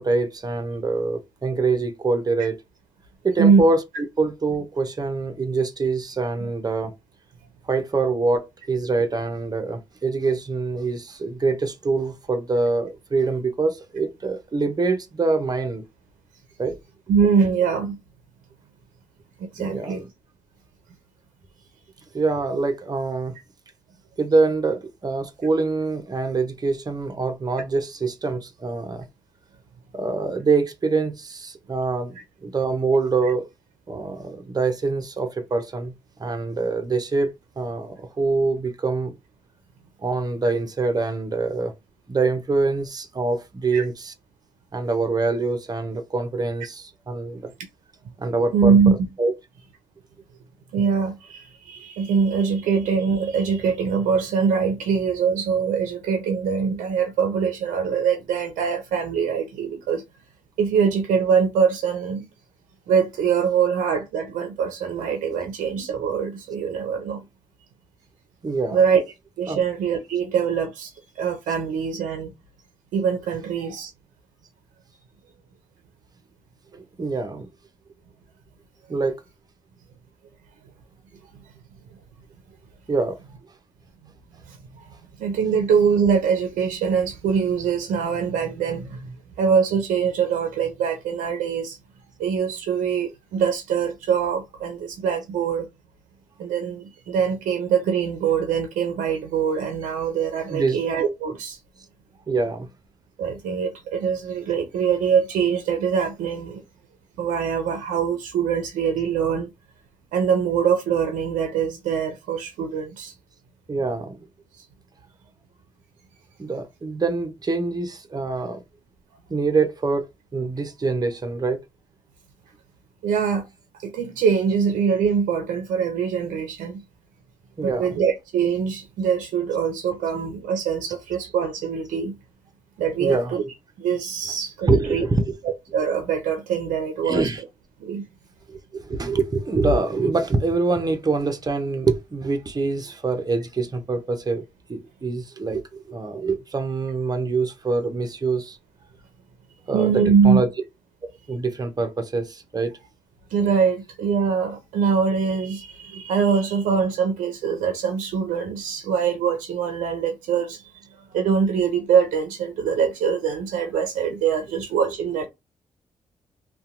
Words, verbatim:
stereotypes and uh, encourage equality, right? It Mm. empowers people to question injustice and uh, fight for what is right. And uh, education is greatest tool for the freedom because it uh, liberates the mind, right? Mm, yeah, Yeah, exactly. yeah, like um, in the end, uh, schooling and education are not just systems. Uh, uh, they experience uh, the mold, uh, uh, the essence of a person, and uh, they shape uh, who become on the inside. And uh, the influence of dreams and our values and confidence and and our purpose, Mm. right? Yeah, I think educating educating a person rightly is also educating the entire population or like the entire family rightly, because if you educate one person with your whole heart, that one person might even change the world. So you never know. The Yeah. right Uh, education really develops uh, families and even countries. yeah, like, yeah. I think the tools that education and school uses now and back then have also changed a lot. Like back in our days, they used to be duster, chalk, and this blackboard. And then then came the green board, then came whiteboard, and now there are like This, A I boards. yeah. So I think it, it is really, like really a change that is happening via wh- how students really learn and the mode of learning that is there for students. Yeah, the then change is uh, needed for this generation, right? Yeah, I think change is really important for every generation. But Yeah, with that change, there should also come a sense of responsibility that we have yeah, to make this country culture a better thing than it was previously. the but everyone need to understand which is for educational purpose, uh, i- is like uh, someone use for misuse uh, the Hmm. technology for different purposes, right? Right, yeah. Nowadays, I also found some cases that some students, while watching online lectures, they don't really pay attention to the lectures, and side by side, they are just watching that.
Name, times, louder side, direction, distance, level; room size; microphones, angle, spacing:
voice 1, 0.0-2.6 3.2-6.9 7.7-15.8 16.6-16.8 19.6-20.1 22.1-23.4 24.2-29.1 29.9-33.5 33.9-35.9 36.2-39.2 40.0-41.7 42.1-44.1 44.7-47.5 48.2-49.3 65.1-65.4 68.4-68.9 69.5-69.6 76.7-77.5 78.9-79.1 82.9-83.2 100.5-100.8 102.3-102.7 113.7-114.2 116.4-118.6 119.3-121.6 127.6-128.0 130.9-131.0 133.0-133.4 134.3-135.4 137.0-137.4 138.5-144.4 144.7-148.6 149.7-150.5 151.3-152.7, right 3 dB, 30° right, 0.7 m, -25 dB
voice 2, 17.1-18.0 19.4-20.0 43.7-43.8 48.5-49.1 50.7-60.0 60.6-62.3 62.9-67.2 68.7-69.0 69.4-72.3 72.9-73.9 84.4-84.9 85.2-91.8 92.2-95.7 96.4-101.6 103.2-106.6 107.2-109.5 110.1-113.1 114.5-114.6 123.0-123.5 123.8-126.8 127.6-132.1 132.8-133.4 133.8-135.0 135.7-137.3 137.8-138.0 149.7-150.4 153.3-165.3, right 6 dB, 80° right, 0.5 m, -23 dB
2.7 x 2.2 x 2.5 m
supercardioid pair, 50°, 13 cm